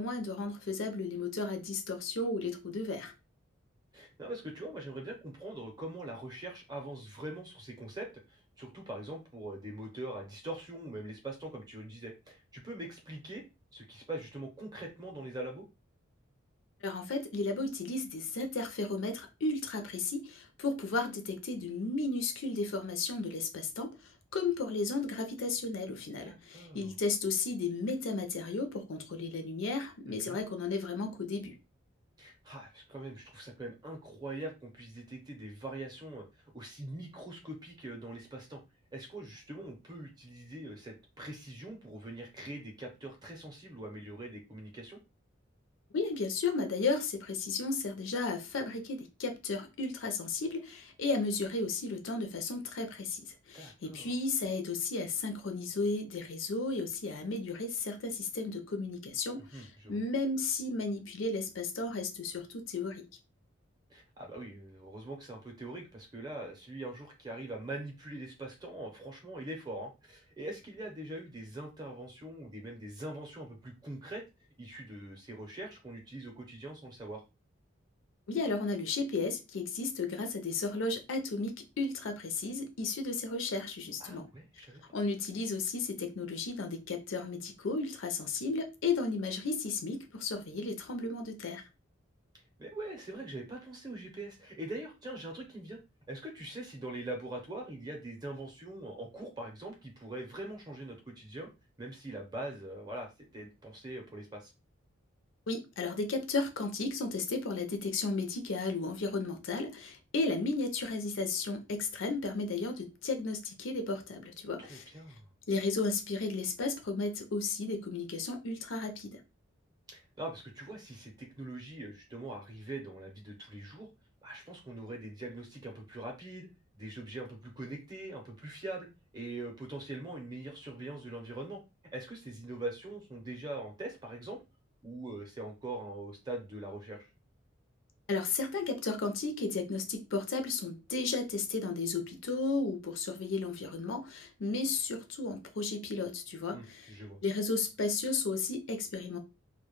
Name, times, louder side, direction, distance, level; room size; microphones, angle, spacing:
voice 1, 0.0-3.1 16.8-23.9 24.3-31.6 45.9-63.1 78.3-84.3 84.9-91.6 105.5-114.9 115.5-119.2 138.1-146.9 147.2-149.2, left 3 dB, 75° left, 0.5 m, -34 dB
voice 2, 3.9-13.4 13.7-15.6 26.2-26.9 30.1-30.4 32.2-36.2 36.5-38.6 38.9-45.0 53.5-54.1 59.5-60.0 63.9-74.2 74.6-77.2 84.0-84.8 92.6-95.8 96.1-101.5 101.8-104.5 114.6-115.2 119.9-123.9 124.2-126.5 126.8-128.9 129.1-131.6 131.9-134.4 134.8-137.1 146.5-147.2, right 1 dB, 20° right, 0.6 m, -43 dB
2.2 x 2.1 x 3.0 m
head